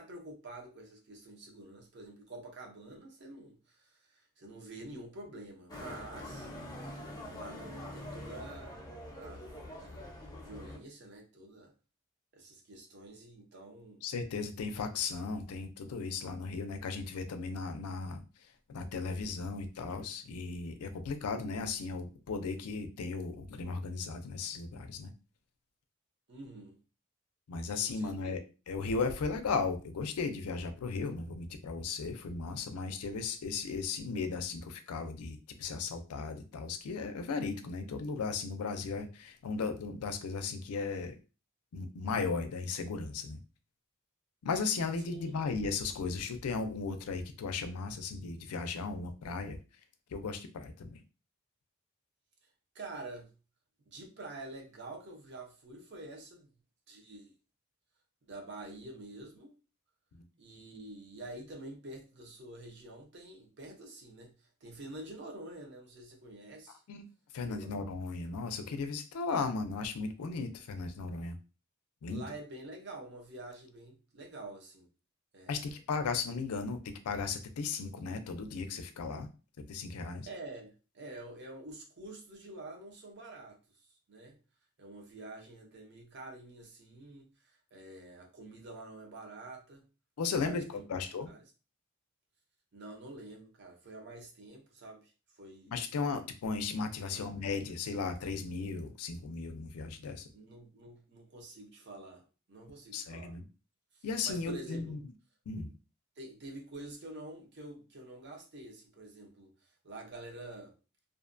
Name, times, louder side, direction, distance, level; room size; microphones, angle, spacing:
voice 1, 0.0-6.5 7.3-11.7 12.3-14.0 26.3-26.8 27.8-28.4 45.0-45.4 52.7-53.3 53.9-56.5 56.9-57.3 58.3-59.5 60.4-66.8 67.4-67.7 72.0-74.9 75.3-75.8 80.3-84.4 84.8-89.8 90.3-90.9 91.3-91.5 92.7-95.7 97.0-97.2 100.3-103.4 103.9-105.0 106.2-110.7, right 2 dB, 50° right, 0.6 m, -48 dB
Motorcycle, 5.7-10.8, left 1 dB, 20° left, 0.6 m, -44 dB
voice 2, 14.0-18.2 18.7-25.1 27.5-28.4 28.7-41.2 41.7-43.4 44.4-49.6 50.1-51.0 66.9-67.0 67.3-71.4 72.0-72.2 75.5-79.3 79.7-80.3 90.2-91.3 95.7-100.3 102.9-103.4 104.0-105.0 105.5-105.7, left 4 dB, 85° left, 0.4 m, -36 dB
2.5 x 2.1 x 2.5 m
head